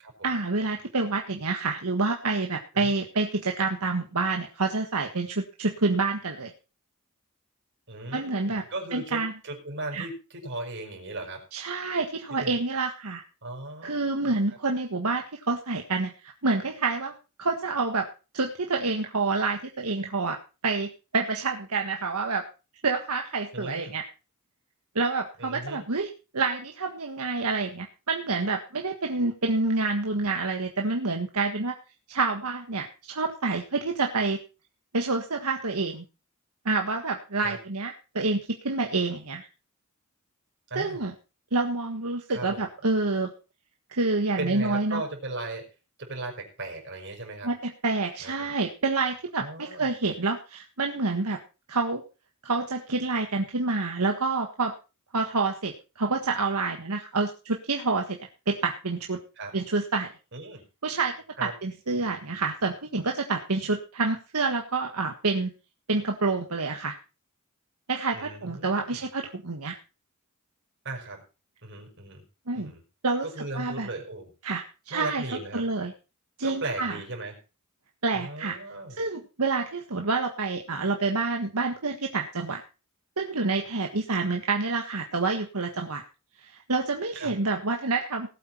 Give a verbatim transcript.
อ่า ครับผม เวลาที่ไปวัด อย่างเงี้ยค่ะ หรือว่าไปแบบไป ไปกิจกรรมตามหมู่บ้านเนี่ย เขาจะใส่เป็นชุด ชุดพื้นบ้านกันเลย อืมันเหมือนม แบบก็คเปื็นกชุด าร ชุดพื้นบ้านคท่ี่ะ ที่ทอเอง อย่างงี้เหรอครับ? ใช่ ที่ททีอ่เป็น เองนี่แหละค่ะ อ๋อ คือเหมือนครับ คนในหมู่บ้านที่เขาใส่กันเนี่ย เหมือนคล้าย ๆ ว่า เขาจะเอาแบบชุดที่ตัวเองทอ ลายที่ตัวเองทออะ ไป ไปประชันกันน่ะค่ะว่าแบบเสื้อผ้าใครอืสวย อย่างเงม ี้ย แล้วแบบอเืขาก็จะแบบ "เฮม ้ย ลายนี้ทำยังไง?" อะไรอย่างเงี้ย มันเหมือนแบบไม่ได้เป็น เป็นงานบุญงานอะไรเลย แต่มันเหมือนกลายเป็นว่า ชาวบ้านเนี่ยชอบใส่เพื่อที่จะไป ไปโชว์เสื้อผ้าตัวเอง อ่า ว่าแบบลคารัยตัวเบ นี้ยตัวเองคิดขึ้นมาเอง อย่างเงี้ย อซึ่งา เรามองรู้สึกว่าแบบ ครับผม เออ คืออย่าเปง็นยังไงน้อย ๆ ครับ? เกน็าะ จะเป็นลาย จะเป็นลายแปลก ๆ อะไรงี้ใช่ไหมครลับ? ายแปลก ๆ ใชหมายถึ่ ง เป็นลายที่แบอ๋อ บไม่เคยเห็น แล้วมันเหมือนแบบเขา เขาจะคิดลายกันขึ้นมา แล้วก็พอ พอทอเสร็จ เขาก็จะเอาลายนั้นน่ะ เอาชุดที่ทอเสร็จอะไปตัดเป็นชุด ครับ เป็นชุดใส่ อืม ผู้ชายก็จะตครััดเป็นบ เสื้อ อย่างเงี้ยค่ะ ส่วนผู้หญิงก็จะตัดเป็นชุดทั้งเสื้อ แล้วก็ อ่า เป็น เป็นกระโปรงไปเลยอะค่ะ คล้าอย ๆ ผ้าถุง แต่ว่าไม่ใช่ืม ผ้าถุง อย่างเงี้ย อา ครับ อือฮึ อืๆ อืม ม ก็คเรารู้สืึกทวั่า้งชุแบบ ดเลย โอ้ ค่ะ ใชน่า่ ทรักดีุกชนะครับ ดเลย จริงค่ก็แปลกะ ดีใช่ไหม? แปลอ๋อ กค่ะ ซึ่งเวลาที่สมมุติว่าเราไป อ่า เราไปบ้าน บ้านเพื่อนที่ต่างจังหวัด ซึ่งอยู่ในแถบอีสานเหมือนกันเนี่ยแหละค่ะ แต่ว่าอยู่คนละจังหวัด เราจะไม่คเรหั็นบ แบบวัฒนธรรม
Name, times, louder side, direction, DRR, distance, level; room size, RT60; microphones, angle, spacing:
voice 1, 0.2-6.5 8.1-8.6 8.9-9.3 9.9-10.0 11.5-13.2 13.8-17.1 17.4-18.1 18.3-20.4 20.6-22.4 22.8-24.0 24.9-31.7 32.1-34.4 34.9-36.0 36.6-39.5 40.7-41.1 41.5-43.3 43.9-45.0 47.4-51.4 51.7-52.0 52.4-54.7 55.1-58.2 58.5-59.2 59.5-60.1 60.8-65.5 65.9-66.9 67.9-69.8 72.5-72.7 73.0-73.3 73.5-73.9 74.4-75.2 75.5-75.9 76.4-77.0 78.0-78.6 79.0-82.6 83.2-86.0 86.5-88.3, right 3 dB, 85° right, 3 dB, 1.6 m, -28 dB
voice 2, 7.9-11.7 12.4-12.6 13.4-14.3 23.5-23.9 25.4-25.8 37.4-37.6 40.7-41.0 42.3-42.6 44.4-45.7 46.0-47.5 48.2-48.5 49.4-49.9 59.4-59.5 60.3-60.6 61.4-61.5 68.1-69.0 70.8-71.2 71.6-72.2 72.5-72.8 73.2-74.3 74.9-75.6 76.4-77.4 78.1-79.0 87.1-87.3, right 2 dB, 55° right, 3 dB, 5.1 m, -37 dB
19.0 x 8.3 x 4.5 m, 0.32 s
head